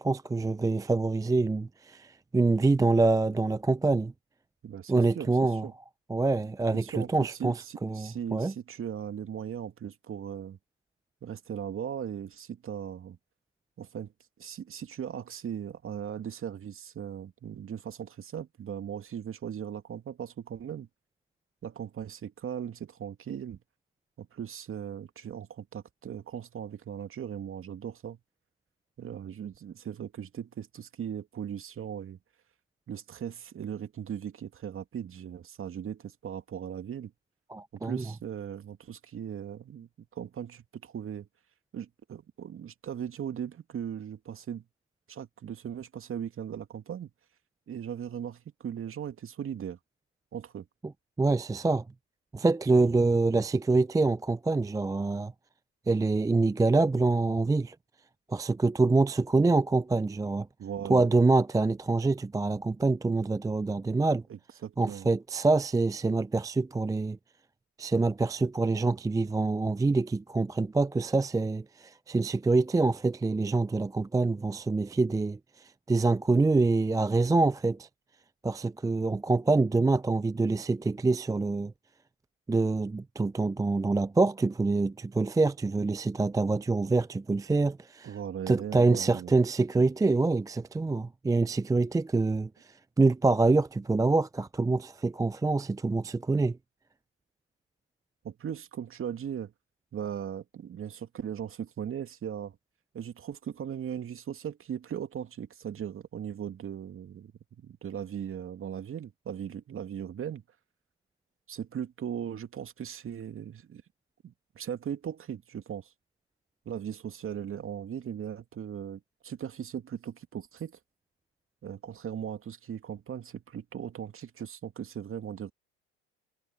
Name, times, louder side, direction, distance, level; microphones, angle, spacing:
voice 1, 0.0-4.1 4.9-5.7 6.1-8.5 37.5-38.0 51.2-51.8 52.3-55.3 55.9-57.7 58.3-60.5 60.9-64.2 64.8-67.2 67.8-77.9 78.4-81.7 82.5-88.1 88.5-92.5 93.0-96.6, right 3 dB, 10° right, 0.6 m, -26 dB
voice 2, 4.6-5.7 6.7-10.6 11.2-13.2 13.8-14.1 14.4-20.9 21.6-23.6 24.2-28.2 29.0-32.2 32.9-37.1 37.7-41.3 41.7-44.6 45.1-47.1 47.7-49.8 50.3-50.7 60.6-61.1 64.3-65.1 88.0-89.3 98.2-99.5 99.9-102.6 102.9-110.4 111.5-113.8 114.2-115.9 116.7-120.8 121.6-125.5, right 8 dB, 40° right, 2.5 m, -38 dB
hypercardioid pair, 70°, 34 cm